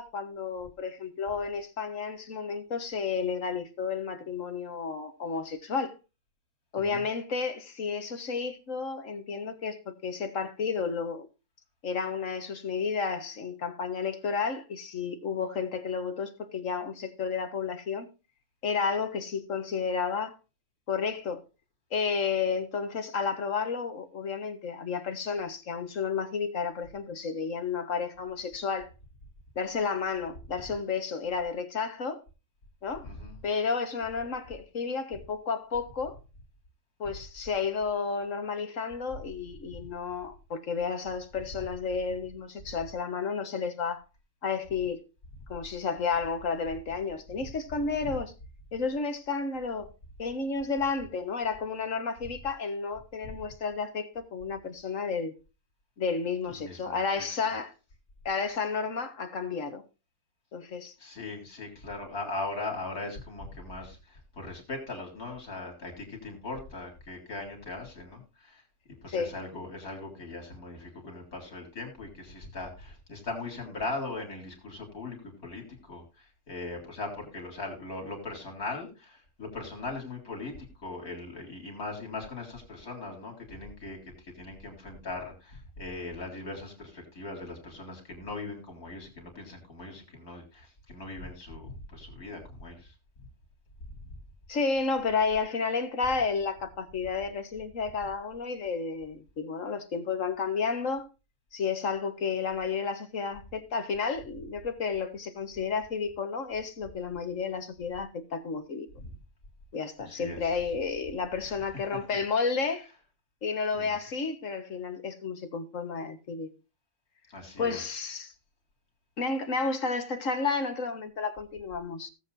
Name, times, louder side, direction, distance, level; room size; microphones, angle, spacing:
voice 1, 0.0-5.9 6.7-11.3 11.8-18.1 18.6-20.4 20.9-21.4 21.9-28.9 29.5-32.2 32.8-33.1 33.4-36.2 37.0-44.0 44.4-45.0 45.5-48.3 48.7-49.9 50.2-55.3 56.0-57.7 58.2-59.8 60.5-60.9 69.1-69.3 94.5-101.1 101.5-108.9 109.7-112.9 113.4-116.5 117.6-118.3 119.2-122.1, left 5 dB, 60° left, 1.8 m, -31 dB
voice 2, 33.0-33.4 48.1-48.2 56.6-57.4 61.0-68.6 69.0-84.0 84.2-92.9 93.9-94.0 109.0-109.1 110.0-110.6 111.4-111.6 112.1-112.2 113.7-113.9 117.3-118.0, left 2 dB, 75° left, 4.3 m, -40 dB
18.5 x 7.9 x 2.7 m
omnidirectional pair, 1.6 m